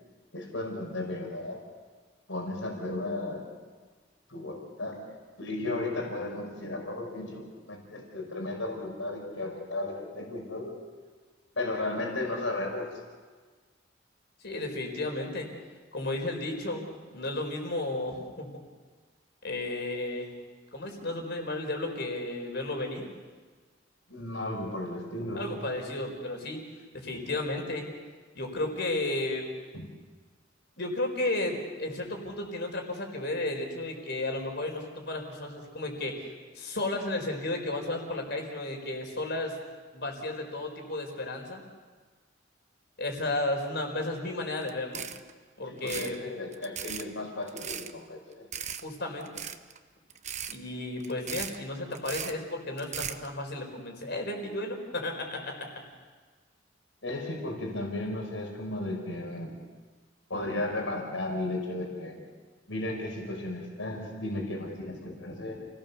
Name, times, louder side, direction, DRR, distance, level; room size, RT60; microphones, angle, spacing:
voice 1, 0.3-1.7 2.3-3.5 4.3-5.1 5.4-10.8 11.5-13.0 24.1-25.7 29.7-29.9 45.7-48.5 57.0-59.6 60.3-62.2 62.7-65.7, left 2 dB, 85° left, 1 dB, 5.3 m, -35 dB
voice 2, 14.4-15.5 15.9-18.5 19.4-20.3 20.7-23.1 25.3-26.6 26.9-27.9 28.3-29.5 30.8-36.3 36.5-39.5 39.9-41.6 43.0-45.0 45.6-46.2 48.8-49.4 50.5-55.5, left 2 dB, 65° left, 3 dB, 4.7 m, -33 dB
sound 1, 44.6-44.7 44.9-45.3 45.8-46.2 46.5-47.0 47.5-47.9 48.5-48.8 49.2-49.8 50.1-50.6 51.0-51.6 51.9-52.3 52.8-53.3, right 8 dB, 40° right, 1.0 m, -37 dB
29.5 x 18.0 x 7.0 m, 1.5 s
head